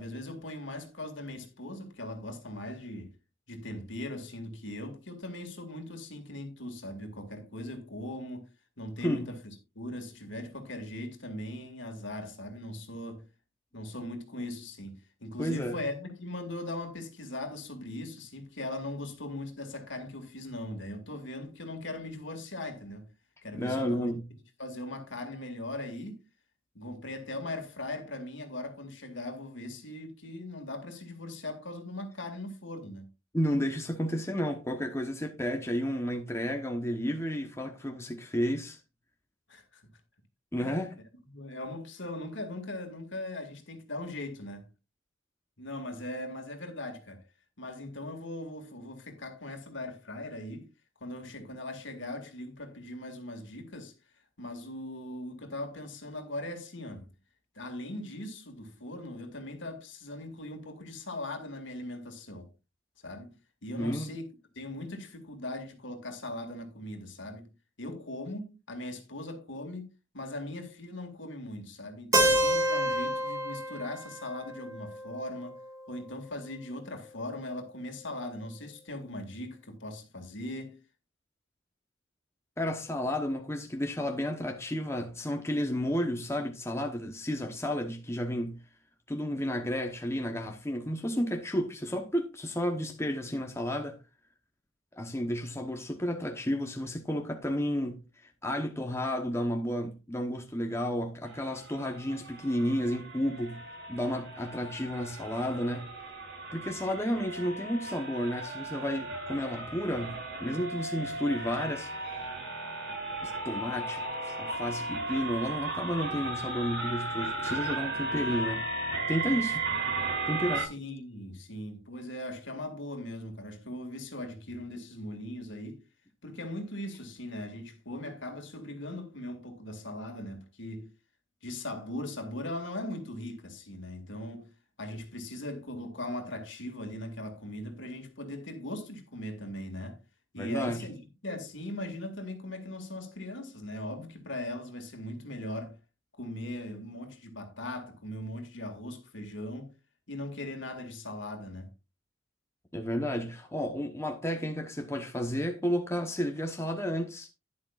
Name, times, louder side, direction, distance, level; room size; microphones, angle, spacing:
voice 1, 0.0-3.1 3.5-8.4 8.8-13.2 13.7-23.1 23.4-24.1 24.6-26.2 26.7-33.1 39.5-39.9 40.6-40.9 41.3-44.7 45.6-47.2 47.6-50.7 51.0-53.9 54.4-57.1 57.6-62.5 63.0-63.3 63.6-64.3 64.6-67.5 67.8-69.9 70.1-75.6 75.9-80.8 120.6-125.8 126.2-130.9 131.4-134.5 134.8-140.0 140.3-145.8 146.1-149.7 150.1-151.7, left 1 dB, 65° left, 2.2 m, -39 dB
voice 2, 15.4-15.7 23.5-24.2 33.3-38.8 40.5-41.0 63.8-64.1 82.6-88.6 89.1-94.0 95.0-105.9 106.5-111.9 113.2-118.7 119.1-119.6 120.3-120.7 140.4-140.9 152.7-157.3, equal, 15° left, 0.9 m, -32 dB
Keyboard (musical), 72.1-76.0, right 1 dB, 20° right, 2.2 m, -29 dB
so long, 101.2-120.7, right 2 dB, 55° right, 6.7 m, -36 dB
11.5 x 10.5 x 2.4 m
head